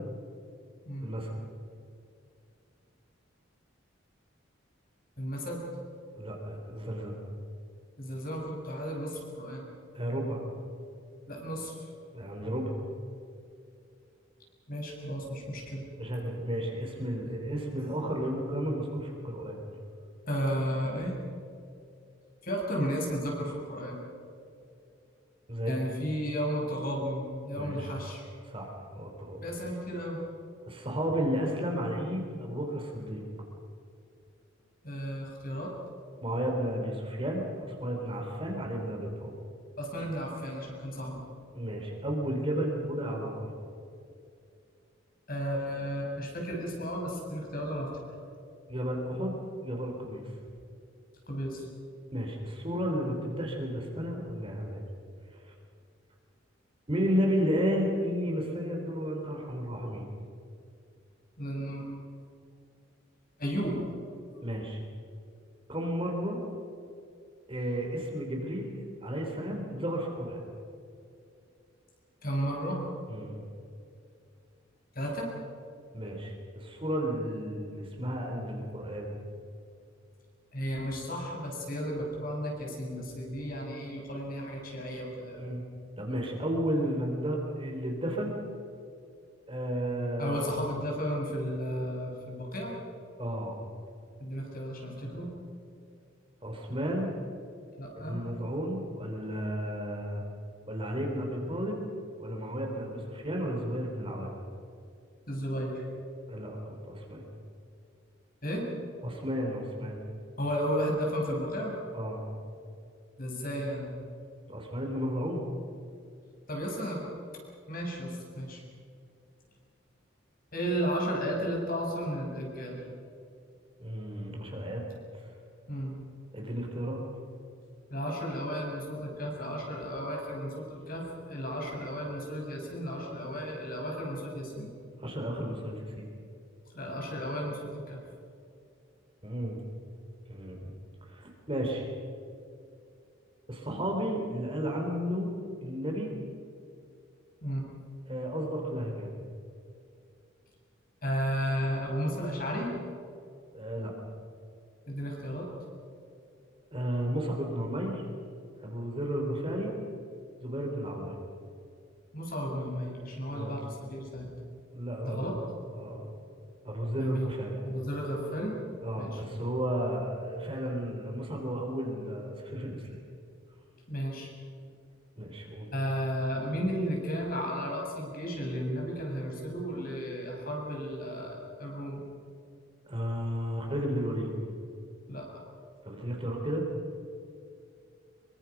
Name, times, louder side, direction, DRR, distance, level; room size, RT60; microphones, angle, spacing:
voice 1, 1.0-1.4 6.2-7.1 9.9-10.4 12.1-12.7 16.0-19.6 25.5-25.8 27.6-27.9 28.4-29.4 30.7-33.3 36.2-39.3 41.5-43.5 48.7-50.2 52.1-54.8 55.3-55.5 56.9-60.1 64.4-64.8 65.7-66.4 67.5-70.4 73.1-73.4 75.9-79.1 85.4-85.7 86.0-88.3 89.5-90.4 93.2-93.6 96.4-97.1 98.0-100.2 100.7-101.8 102.2-104.3 106.3-107.2 109.0-110.0 111.9-112.2 114.5-115.5 123.8-124.8 125.1-125.3 126.3-127.0 135.0-136.1 139.2-139.6 140.3-140.6 141.1-141.9 143.5-145.3 145.6-146.2 148.1-149.1 153.5-153.9 156.7-158.0 158.6-159.7 160.4-161.2 163.3-163.6 164.7-165.3 165.8-166.1 166.6-167.6 168.8-172.8 175.2-175.7 182.9-184.3 185.9-186.7, equal, 30° right, 1 dB, 3.9 m, -33 dB
voice 2, 5.2-5.7 8.0-9.7 11.3-11.9 14.7-15.8 20.3-21.1 22.4-24.0 25.6-28.3 29.4-30.2 34.8-35.7 39.8-41.2 45.3-48.1 51.3-51.6 61.4-62.0 63.4-63.8 72.2-72.8 74.9-75.3 80.5-85.4 90.2-92.8 94.2-95.3 97.8-98.2 105.3-105.9 108.4-108.7 110.4-111.7 113.2-113.9 116.5-117.1 117.7-118.6 120.5-122.8 125.7-126.0 126.4-126.5 127.9-134.7 136.7-138.0 147.4-147.6 151.0-152.7 154.9-155.5 162.1-164.3 165.0-165.4 167.0-167.3 167.7-168.6 169.0-169.2 173.9-174.3 175.7-182.0 185.1-185.3, equal, 45° left, 0 dB, 6.9 m, -33 dB
26.0 x 23.5 x 6.1 m, 2.5 s
head